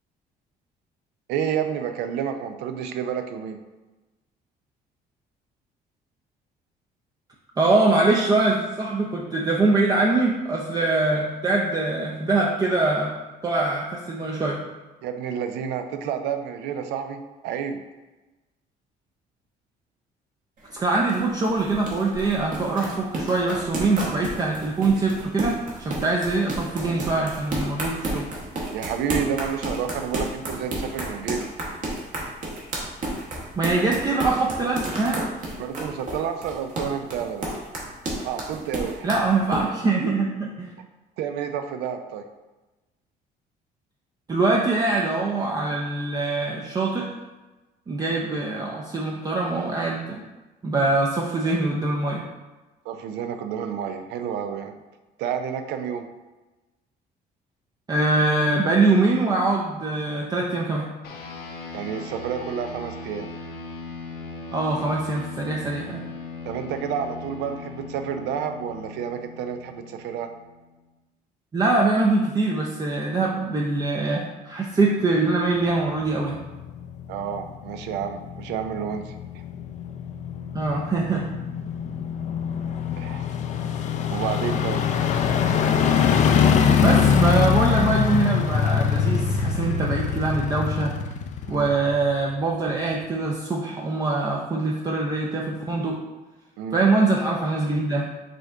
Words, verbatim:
ايه يا ابني، بكلمك ما بتردش ليه؟ بالك يومين. اه معلش بقى يا صاحبي، كنت التليفون بعيد عني. اصل كنت قاعد في دهب كده، طالع افسد دماغي شويه. يا ابن اللذينه، تطلع ده من غير يا صاحبي؟ عيب. بس كان عندي ضغوط شغل كده، فقلت ايه اروح افك شويه بس يومين، فبعدت عن التليفون سيبته كده عشان كنت عايز ايه اصفي ذهني شويه عشان مضغوط في الشغل. يا حبيبي ده ملوش علاقه، انا بقولك انت ازاي مسافر من غيري؟ ما هي جت كده بقى خبط لزق، فاهم؟ برضه مش هتطلع نفسك غلطان انت ابدا. عطلت قوي. لا ما ينفعش. تعمل ايه طب في دهب طيب؟ دلوقتي قاعد اهو على الشاطئ، جايب عصير محترم واهو قاعد بصفي ذهني قدام الميه. طب في ذهنك قدام الميه، حلو قوي يعني. انت قاعد هناك كام يوم؟ آه بقالي يومين وهقعد آه تلات أيام كمان. يعني السفرية كلها خمس ايام؟ اه خمس أيام في السريع سريع يعني. طب انت كده على طول بقى تحب تسافر دهب ولا في اماكن تانية بتحب تسافرها؟ لا في أماكن كتير، بس آه، دهب بال آه، حسيت إن أنا مايل ليها المرة دي أوي. اه ماشي يا عم، ماشي يا عم الرومانسي. اه. وبعدين طيب؟ بس فبقول لك بقى اليوم هنا بيبقى لذيذ، حاسس إن أنت بعيد كده عن الدوشة، وبفضل قاعد كده الصبح أقوم آخد لي فطار الرايق بتاعي في الفندق، فاهم؟ امم وأنزل أتعرف على ناس جديدة.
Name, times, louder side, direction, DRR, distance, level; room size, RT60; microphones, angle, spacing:
voice 1, 1.3-3.6 15.0-17.8 28.7-31.5 35.6-37.5 38.2-39.1 41.2-42.3 52.9-54.7 55.2-56.1 61.7-63.3 66.4-70.3 77.1-79.1 83.0-83.3 84.1-84.8 91.4-91.7 96.6-96.8, right 8 dB, 85° right, 7 dB, 0.4 m, -30 dB
voice 2, 7.6-13.1 13.4-14.6 20.7-28.3 33.6-35.2 39.0-40.7 44.3-47.1 47.9-50.2 50.6-52.2 57.9-60.9 64.5-66.0 71.5-76.4 80.5-81.3 86.8-91.0 91.5-96.0 96.7-98.1, right 3 dB, 25° right, -2 dB, 0.4 m, -23 dB
sound 1, 20.6-39.6, right 2 dB, 50° right, 1.1 m, -31 dB
sound 2, 61.0-70.8, left 3 dB, 65° left, 0.7 m, -39 dB
sound 3, 75.8-92.3 92.7-92.8, left 7 dB, 45° left, 0.4 m, -24 dB
5.0 x 2.3 x 3.7 m, 1.1 s
cardioid pair, 110°, 17 cm